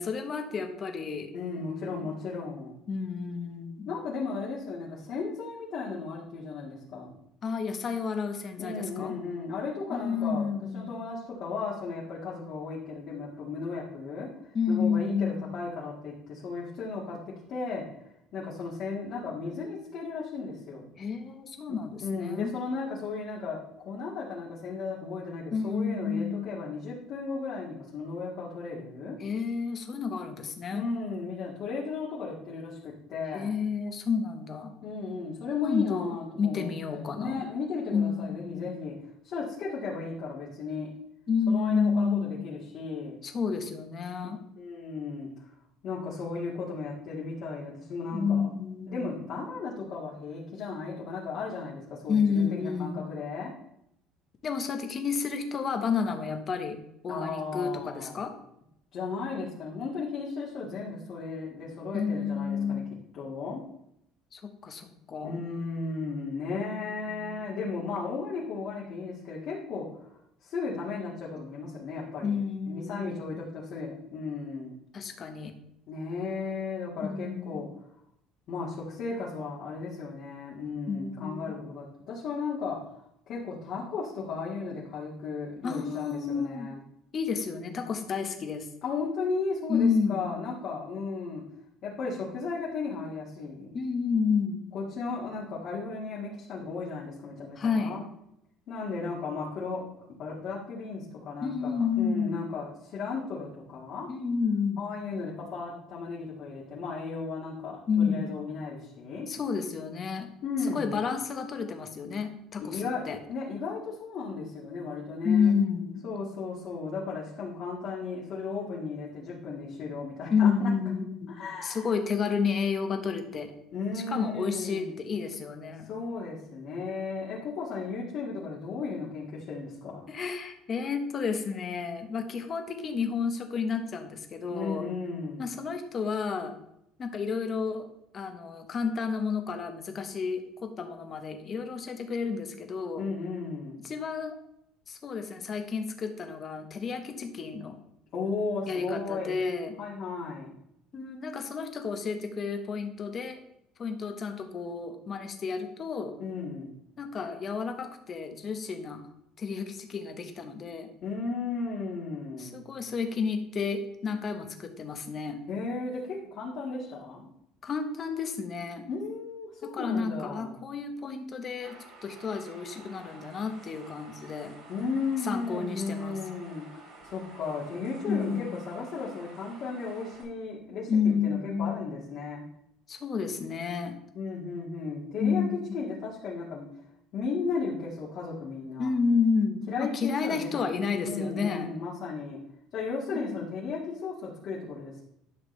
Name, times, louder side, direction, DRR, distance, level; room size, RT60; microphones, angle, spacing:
voice 1, 0.0-1.3 1.6-2.1 2.9-3.9 7.4-9.1 9.9-10.9 14.5-15.5 21.0-22.5 25.5-26.5 29.2-30.8 33.3-34.7 35.6-36.1 36.4-37.4 37.9-38.7 41.3-42.4 43.2-44.4 48.1-49.2 52.1-53.0 54.4-56.8 57.0-58.3 61.9-62.9 64.3-65.4 66.5-67.4 72.2-73.4 74.9-75.5 77.0-77.6 80.9-81.6 85.6-86.7 87.1-88.7 89.7-90.4 93.7-94.6 97.6-98.0 101.4-102.4 104.1-104.9 107.9-108.4 109.3-110.3 110.7-113.2 115.2-116.0 120.3-123.5 124.1-125.9 130.1-134.9 135.4-136.5 137.0-137.9 138.1-143.0 143.8-144.4 144.9-147.8 148.7-149.8 150.9-153.4 153.8-156.1 157.0-159.0 159.4-160.9 162.4-165.4 167.6-168.9 169.6-174.6 175.2-176.2 178.1-178.6 180.9-181.7 182.9-184.0 185.2-185.8 188.8-191.7 193.3-193.5, left 5 dB, 35° left, 6 dB, 1.1 m, -30 dB
voice 2, 1.3-2.8 3.8-7.1 8.6-10.5 10.7-14.3 14.7-17.9 18.3-20.9 21.7-29.2 30.7-33.6 34.8-39.0 39.2-40.9 41.5-43.2 44.6-45.3 45.8-48.4 48.9-53.5 57.1-58.2 58.9-62.8 63.1-63.6 65.2-70.1 70.4-72.4 72.7-74.8 75.9-77.7 78.5-82.9 83.3-86.8 88.8-91.4 91.8-93.8 94.7-98.0 98.7-104.1 104.8-109.3 110.4-110.9 112.6-115.6 116.0-120.7 121.3-121.9 123.7-124.9 125.8-130.1 134.5-135.5 143.0-143.9 148.1-149.4 149.8-150.5 156.2-156.8 161.0-162.6 165.5-167.3 168.9-170.6 174.7-176.6 177.0-182.4 184.1-186.7 187.1-188.9 189.7-192.4 192.7-195.0, left 4 dB, 50° left, -6 dB, 2.0 m, -35 dB
sound 1, 171.6-180.2, right 2 dB, 65° right, 3.6 m, -51 dB
11.5 x 6.1 x 3.3 m, 0.76 s
cardioid pair, 140°, 0 cm